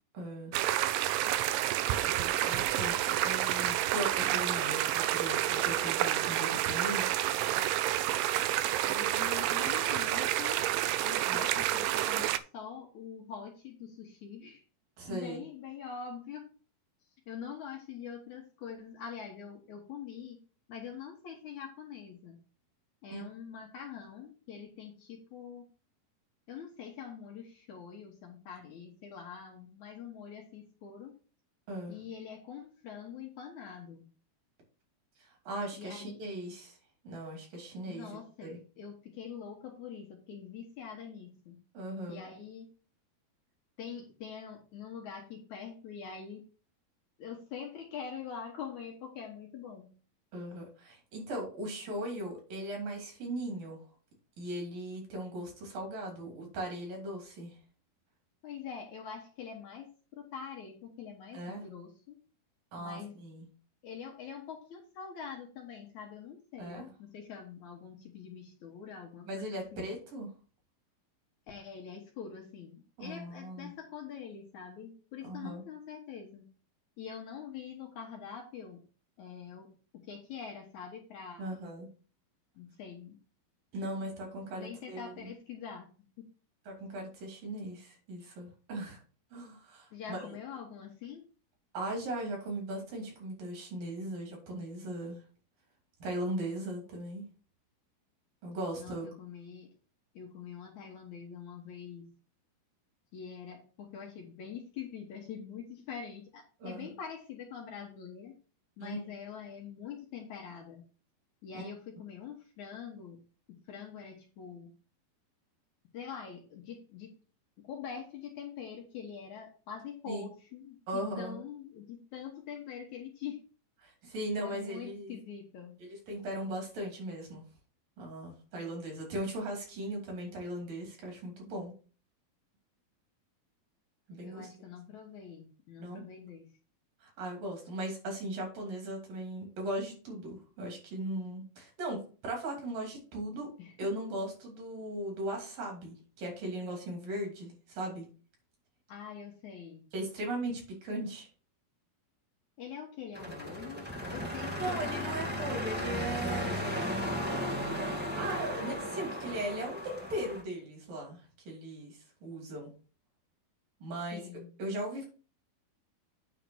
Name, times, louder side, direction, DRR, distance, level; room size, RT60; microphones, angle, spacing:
voice 1, 0.1-0.5 2.0-7.2 11.3-11.4 15.0-15.4 23.1-23.2 31.7-32.0 35.2-36.8 37.0-38.6 41.7-42.2 50.3-53.8 54.4-57.6 61.3-61.7 62.7-63.5 66.6-66.9 69.3-70.3 73.0-73.7 75.2-75.6 81.4-81.9 83.7-85.3 86.7-89.0 89.3-90.4 91.7-95.2 96.0-97.2 98.4-99.1 106.6-106.9 108.8-109.0 111.5-111.7 120.1-120.3 120.9-121.4 123.8-125.2 125.8-127.4 128.0-131.7 134.1-134.5 135.8-136.0 137.0-143.5 143.8-148.1 149.9-151.3 154.6-157.0 158.2-162.7 163.8-164.2 164.6-165.1, right 1 dB, 65° right, 0 dB, 4.4 m, -38 dB
sound 1, 0.5-12.4, right 13 dB, 80° right, 2.0 m, -29 dB
voice 2, 8.9-10.7 11.0-14.6 15.1-16.5 17.3-20.4 20.7-22.4 23.0-25.7 26.5-31.1 31.9-34.1 35.7-36.2 37.9-41.6 42.1-42.7 43.8-46.4 47.2-49.9 58.4-59.9 60.2-62.2 62.8-63.2 63.8-69.9 71.5-76.4 77.0-78.8 79.2-79.7 80.1-81.6 82.6-83.2 84.5-85.9 86.2-86.3 89.9-91.2 98.8-99.7 100.1-102.1 103.1-108.3 108.8-110.8 111.4-113.2 113.7-114.7 115.9-117.1 117.6-123.4 124.4-125.7 134.2-136.5 143.6-143.9 148.9-149.8 152.6-155.6 164.1-164.5, left 7 dB, 60° left, 1 dB, 2.3 m, -44 dB
sound 2, 153.1-160.4, equal, 5° right, 0.7 m, -35 dB
9.3 x 3.8 x 6.2 m, 0.38 s
omnidirectional pair, 4.4 m